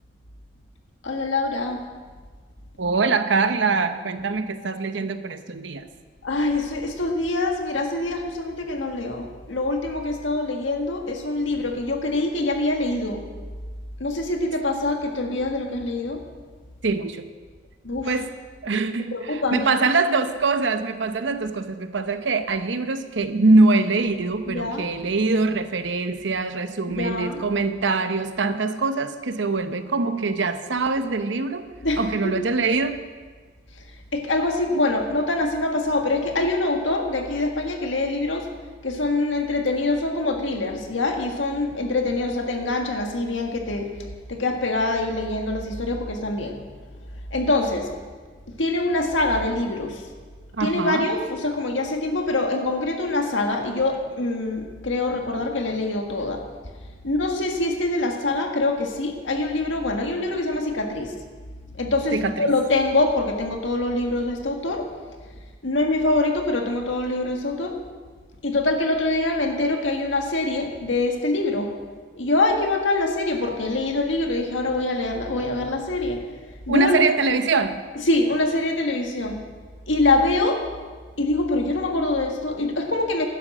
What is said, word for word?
Hola Laura, Hola Carla, cuéntame qué estás leyendo por estos días. ay, es- estos días, mira, hace días justamente que no leo. Lo último que he estado leyendo es un libro que yo creí que ya había leído. No sé si a ti te pasa que te olvidas de lo que has leído. Sí, mucho. Uf, Pues me preocupa a me mí. pasan las dos cosas, me pasan las dos cosas. Me pasa que hay libros que no he leído, pero Ya, que he leído referencias, resúmenes, ya. comentarios, tantas cosas que se vuelven como que ya sabes del libro, aunque no lo hayas leído. Es que algo así, bueno, no tan así me ha pasado, pero es que hay un autor de aquí de España que lee libros que son entretenidos, son como thrillers, ¿ya? Y son entretenidos, o sea, te enganchan así bien que te, te quedas pegada ahí leyendo las historias porque están bien. Entonces, tiene una saga de libros. Tiene varios, Ajá. o sea, como ya hace tiempo, pero en concreto una saga, y yo mm, creo recordar que la he leído toda. No sé si este es de la saga, creo que sí. Hay un libro, bueno, hay un libro que se llama Cicatriz. Entonces yo lo Cicatriz. tengo porque tengo todos los libros de este autor. No es mi favorito, pero tengo todos los libros de este autor. Y total que el otro día me entero que hay una serie de este libro. Y yo, ay, qué bacán la serie, porque he leído el libro y dije, ahora voy a leer, voy a ver la serie. Veo Una serie de televisión. Sí, una serie de televisión. Y la veo y digo, pero yo no me acuerdo de esto. Y es como que me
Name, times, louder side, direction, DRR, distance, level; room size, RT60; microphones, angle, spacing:
voice 1, 1.0-1.8 6.2-13.2 14.0-16.2 17.8-18.1 19.1-19.7 24.5-24.8 26.9-27.4 31.8-32.4 34.1-38.5 38.8-43.9 44.3-46.6 47.3-47.9 48.6-50.0 50.6-56.4 57.0-61.1 61.7-64.9 65.6-67.8 68.4-71.7 72.2-76.2 76.7-77.0 78.1-79.4 79.9-80.6 81.2-83.2, left 2 dB, 90° left, 3 dB, 1.7 m, -24 dB
voice 2, 2.8-5.9 16.8-17.3 18.0-18.3 18.6-31.7 32.0-33.0 50.5-51.1 62.1-62.5 76.7-77.8, right 3 dB, 75° right, 10 dB, 0.8 m, -23 dB
11.5 x 10.0 x 6.3 m, 1.5 s
head